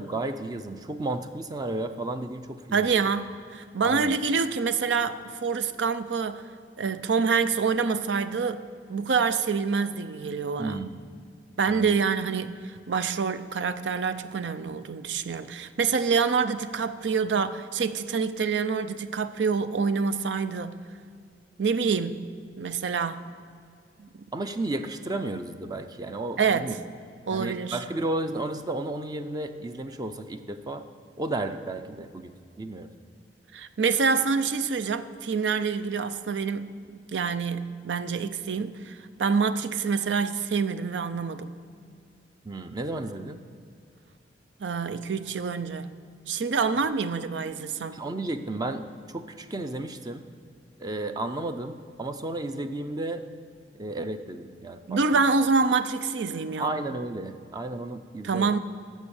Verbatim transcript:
Gayet iyi yazılmış. Çok mantıklı senaryo ya falan dediğim çok film Hadi var. ya. Bana öyle Aynen. geliyor ki mesela Forrest Gump'ı e, Tom Hanks oynamasaydı bu kadar sevilmezdi gibi geliyor bana. Hmm. Ben de yani hani başrol karakterler çok önemli olduğunu düşünüyorum. Mesela Leonardo DiCaprio da şey Titanic'te Leonardo DiCaprio oynamasaydı ne bileyim mesela Ama şimdi yakıştıramıyoruz da belki yani o evet bilmiyorum. Hani olabilir. başka biri orası, orası da onu onun yerine izlemiş olsak ilk defa o derdik belki de bugün. Bilmiyorum. Mesela sana bir şey söyleyeceğim. Filmlerle ilgili aslında benim yani bence eksiğim. Ben Matrix'i mesela hiç sevmedim ve anlamadım. Hmm. Ne zaman izledin? iki üç yıl önce. Şimdi anlar mıyım acaba izlesem? İşte onu diyecektim. Ben çok küçükken izlemiştim. Ee, anlamadım ama sonra izlediğimde e, evet dedim. Yani Dur başka bir ben o şey. zaman Matrix'i izleyeyim ya. Aynen öyle. Aynen onu izle. Tamam.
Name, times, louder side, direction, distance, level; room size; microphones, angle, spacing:
voice 1, 0.0-3.0 3.8-4.1 10.6-11.1 11.6-11.9 24.3-26.7 27.3-30.8 31.2-32.9 42.4-43.4 47.9-50.2 50.8-53.2 53.8-55.2 56.6-58.5, right 2 dB, 20° right, 0.5 m, -33 dB
voice 2, 2.7-6.5 6.8-8.6 8.9-10.8 11.6-20.8 21.6-22.2 22.6-23.2 24.0-24.1 26.4-26.7 27.3-27.8 33.5-41.5 44.6-45.9 46.3-48.0 54.9-56.8 58.2-58.6, right 5 dB, 85° right, 0.5 m, -26 dB
13.5 x 5.3 x 7.0 m
head